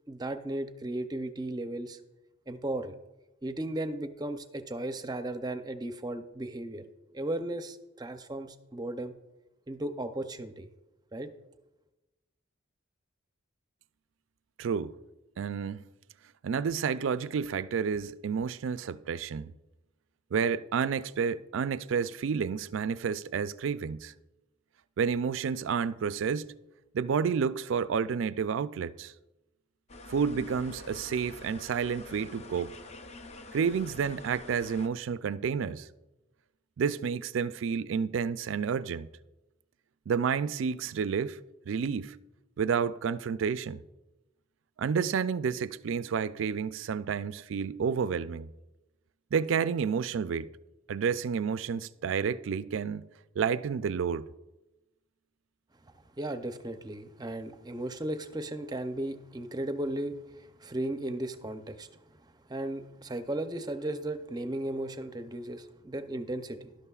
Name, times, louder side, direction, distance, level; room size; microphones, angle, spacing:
voice 1, 0.1-2.0 2.5-2.9 3.4-6.8 7.1-9.1 9.7-10.7 11.1-11.3 56.2-61.9 62.5-66.7, right 1 dB, 20° right, 0.5 m, -35 dB
voice 2, 14.6-14.9 15.4-15.8 16.4-19.5 20.3-24.1 25.0-26.5 26.9-29.1 30.1-32.7 33.5-35.9 36.8-39.1 40.1-41.4 41.7-42.2 42.6-43.8 44.8-48.5 49.3-50.5 50.9-53.1 53.4-54.3, right 6 dB, 70° right, 0.4 m, -30 dB
sound 1, 29.9-34.9, left 2 dB, 30° left, 0.6 m, -47 dB
12.5 x 11.5 x 2.4 m
head